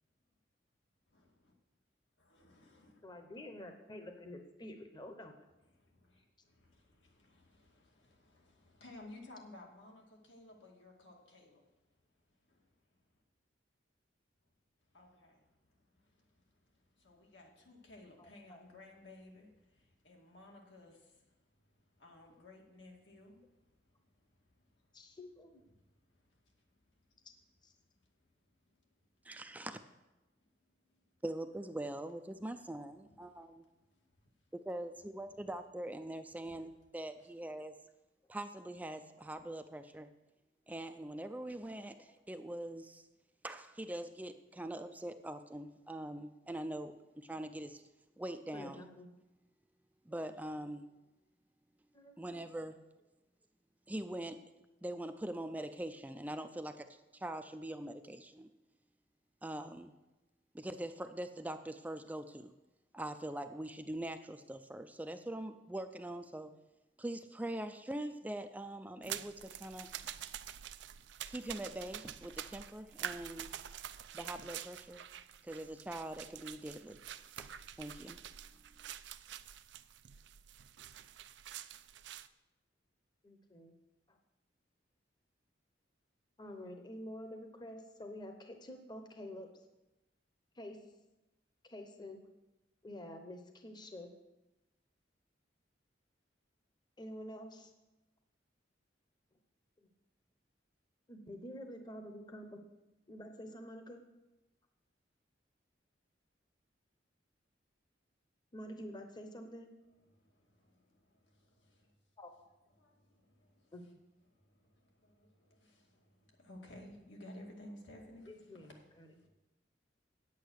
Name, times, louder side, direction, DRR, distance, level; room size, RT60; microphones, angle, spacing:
voice 1, 1.1-1.5 2.2-3.0 5.7-11.6 14.9-25.2 25.7-27.2 28.6-28.7 30.9-31.0 33.1-33.2 33.9-34.3 36.5-36.6 110.1-111.9 112.8-113.8 114.3-119.3, left 1 dB, 85° left, 0 dB, 2.3 m, -58 dB
voice 2, 3.0-5.4 18.2-18.6 24.9-25.6 27.6-27.7 33.5-33.6 42.0-42.1 48.5-49.1 51.9-52.2 83.2-83.7 84.1-84.2 86.4-89.5 90.5-90.8 91.6-92.2 92.8-94.1 97.0-97.7 101.1-102.6 103.1-104.0 108.5-109.7 112.2-112.3 113.7-113.8 118.3-119.1, left 1 dB, 25° left, 5 dB, 0.9 m, -48 dB
voice 3, 29.2-29.8 31.2-33.6 34.5-37.7 38.3-40.1 40.7-43.0 43.4-47.8 48.2-48.9 50.1-50.9 52.2-52.8 53.9-54.4 54.8-58.5 59.4-59.9 60.5-62.5 62.9-66.5 67.0-69.9 71.3-73.5 74.1-75.0 75.4-77.0 77.4-77.5 77.8-78.2, right 1 dB, 10° right, 8 dB, 0.4 m, -43 dB
sound 1, 69.0-82.3, right 10 dB, 70° right, 0.4 m, -47 dB
8.8 x 8.5 x 6.4 m, 1.0 s
head